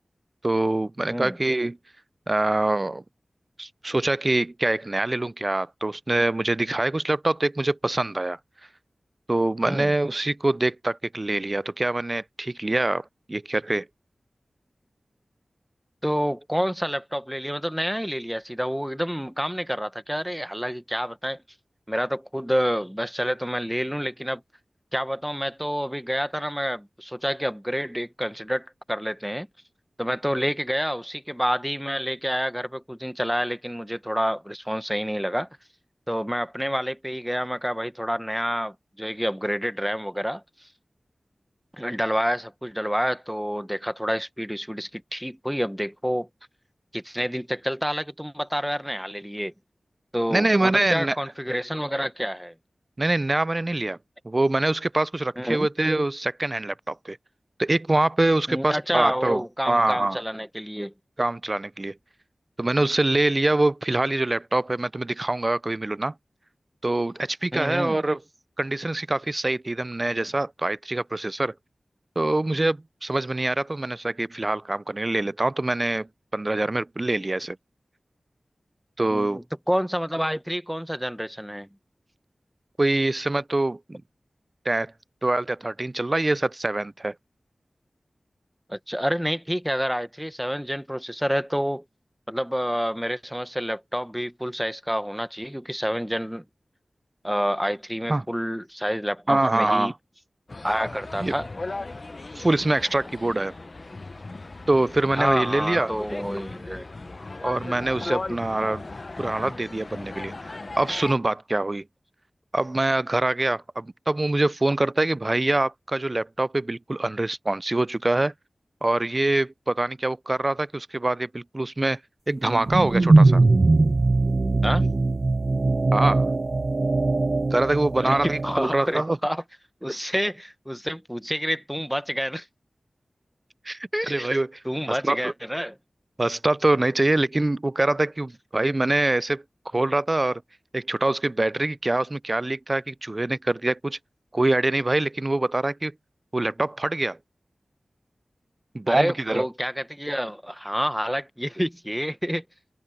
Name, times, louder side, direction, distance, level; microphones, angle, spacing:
voice 1, 0.4-1.8 2.3-3.0 3.6-8.4 9.3-13.9 50.3-51.2 53.0-54.0 54.2-57.2 57.6-60.2 61.2-61.9 62.6-66.1 66.8-68.2 68.6-71.5 72.2-77.6 79.0-79.4 82.8-84.0 84.7-84.9 85.2-87.1 98.1-98.3 99.3-99.9 101.2-101.3 102.3-103.5 104.7-105.9 107.4-108.8 109.2-111.8 112.5-118.3 118.8-122.0 122.3-123.4 125.9-126.3 127.5-129.2 133.7-133.8 134.1-134.5 134.9-135.3 136.2-139.4 139.7-140.4 140.7-144.0 144.3-145.9 146.3-147.2 148.7-149.4, right 2 dB, 30° right, 0.4 m, -24 dB
voice 2, 16.0-21.4 21.9-24.4 24.9-29.5 30.0-35.5 36.1-40.7 41.7-46.3 46.9-49.5 50.1-52.5 55.4-55.7 58.5-60.9 67.5-68.0 79.1-81.7 88.7-91.8 92.3-96.4 97.2-99.9 100.6-101.5 105.1-106.9 124.6-124.9 128.0-129.4 129.8-132.5 133.9-134.3 134.6-135.7 148.9-152.4, equal, ahead, 1.1 m, -28 dB
sound 1, 100.5-111.1, left 2 dB, 45° left, 0.7 m, -37 dB
sound 2, 122.4-128.7, right 3 dB, 50° right, 0.8 m, -21 dB
wide cardioid pair, 80°, 0 cm